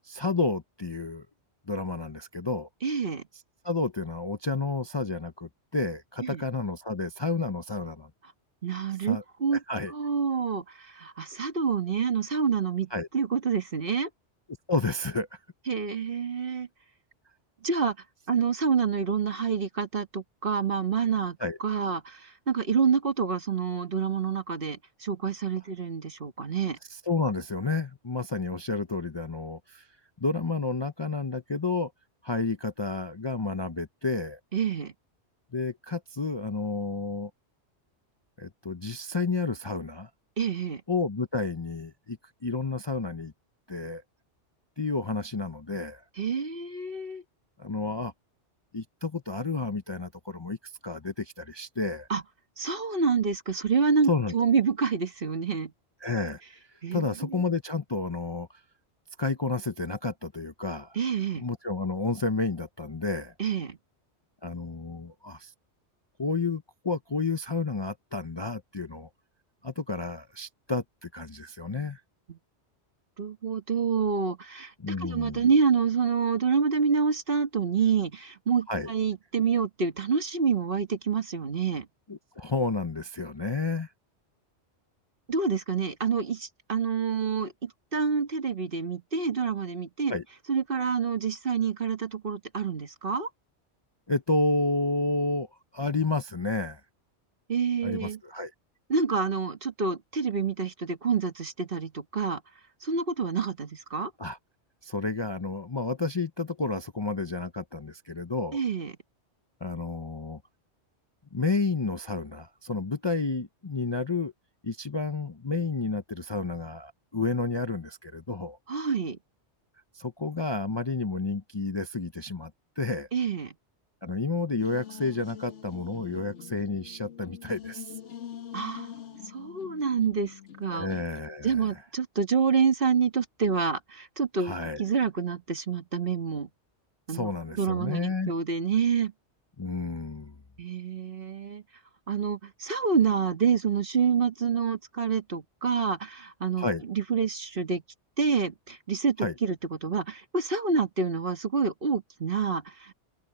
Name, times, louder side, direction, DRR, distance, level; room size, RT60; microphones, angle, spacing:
voice 1, 0.0-1.3 1.7-2.7 3.6-8.1 9.1-9.2 9.5-9.9 12.9-13.1 14.7-15.4 21.4-21.6 27.1-29.9 30.2-31.9 32.2-34.4 35.5-37.3 38.4-40.1 40.9-43.3 43.7-44.0 44.8-46.0 47.6-48.1 48.7-52.1 54.1-54.3 56.0-56.4 56.9-58.6 59.2-61.0 61.3-63.3 64.4-65.5 66.2-69.1 69.6-72.0 74.8-75.4 78.7-78.9 82.1-83.9 90.1-90.2 94.1-95.5 95.7-96.8 97.8-98.5 104.2-104.4 104.8-108.6 109.6-110.4 111.3-114.3 114.6-118.6 119.9-122.5 122.8-123.1 124.0-127.9 130.7-131.6 134.4-134.8 137.1-138.3 139.6-140.3 146.6-146.8 149.2-149.3, left 3 dB, 30° left, 0.6 m, -30 dB
voice 2, 2.8-3.2 6.2-6.4 8.6-9.6 9.9-14.1 15.7-16.7 17.6-18.0 18.3-26.8 34.5-34.9 40.4-40.8 46.2-47.2 52.1-52.2 52.6-55.7 56.8-57.4 61.0-61.4 63.4-63.8 72.3-72.4 73.2-81.9 85.3-90.1 90.5-93.3 97.5-98.2 98.9-102.4 102.8-104.1 108.5-108.9 118.7-119.2 123.1-123.6 128.5-128.9 129.3-130.9 131.4-134.5 134.8-136.5 137.1-139.1 140.6-141.6 142.1-147.8 148.2-152.9, right 6 dB, 50° right, 1.8 m, -27 dB
sound 1, 124.6-131.0, left 10 dB, 85° left, 1.7 m, -44 dB
open air
omnidirectional pair, 1.2 m